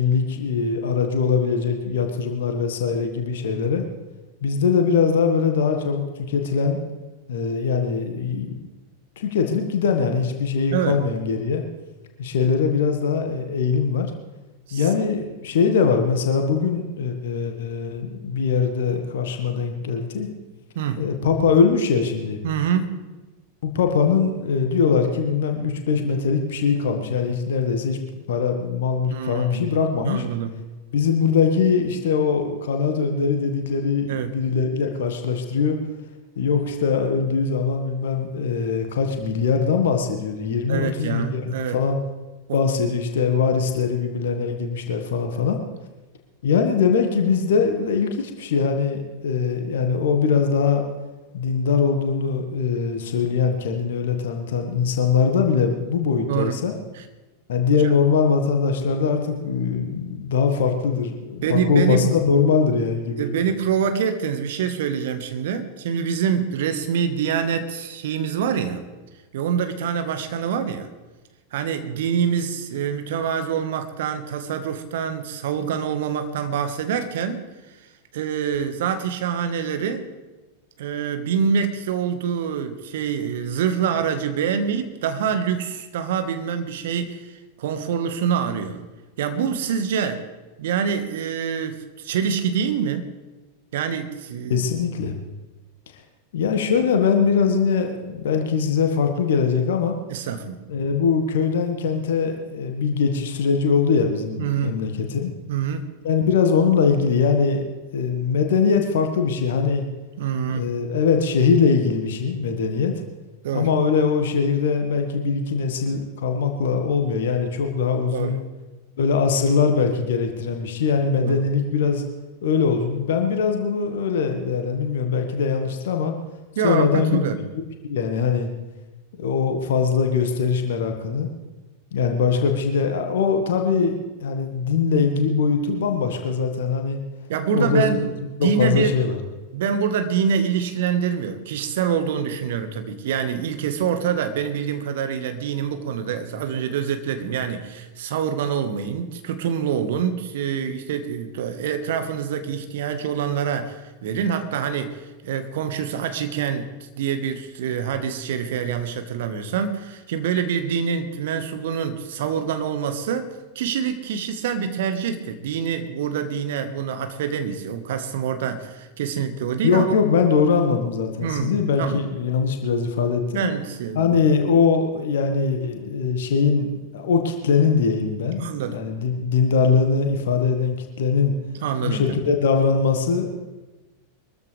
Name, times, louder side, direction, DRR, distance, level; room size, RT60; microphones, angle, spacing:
voice 1, 0.0-3.8 4.4-6.8 7.3-8.7 9.2-11.6 12.2-14.1 14.7-20.3 21.0-22.4 23.6-28.0 28.3-30.3 30.9-35.8 36.4-42.0 42.5-45.6 46.4-50.8 51.3-56.7 57.5-63.3 94.5-95.2 96.3-99.9 100.7-105.3 106.0-107.6 107.9-109.8 110.5-112.9 113.5-118.4 119.0-122.0 122.4-126.1 126.6-127.4 127.8-128.5 129.2-131.3 131.9-137.0 137.5-138.0 138.4-139.2 169.6-173.5 173.9-181.3 181.8-183.4, left 5 dB, 60° left, 4 dB, 1.6 m, -22 dB
voice 2, 10.7-11.0 14.7-14.9 20.7-21.0 22.4-23.0 29.1-29.7 30.0-30.5 34.1-34.4 40.7-41.8 42.5-42.6 56.3-56.6 57.0-57.1 61.4-62.2 63.2-68.8 69.3-70.9 71.5-77.5 78.1-80.1 80.8-87.3 87.6-88.9 89.2-90.3 90.6-93.1 93.7-94.7 100.1-100.6 104.4-104.7 105.5-105.9 110.2-110.7 113.4-113.7 118.1-118.4 121.2-121.4 126.6-127.4 137.3-139.0 139.5-156.7 156.9-169.9 171.2-171.5 171.8-172.0 173.3-174.3 178.4-178.8 181.6-182.2, right 7 dB, 55° right, 8 dB, 1.4 m, -25 dB
23.0 x 14.0 x 3.4 m, 1.2 s
figure-of-eight pair, 90°, 0 cm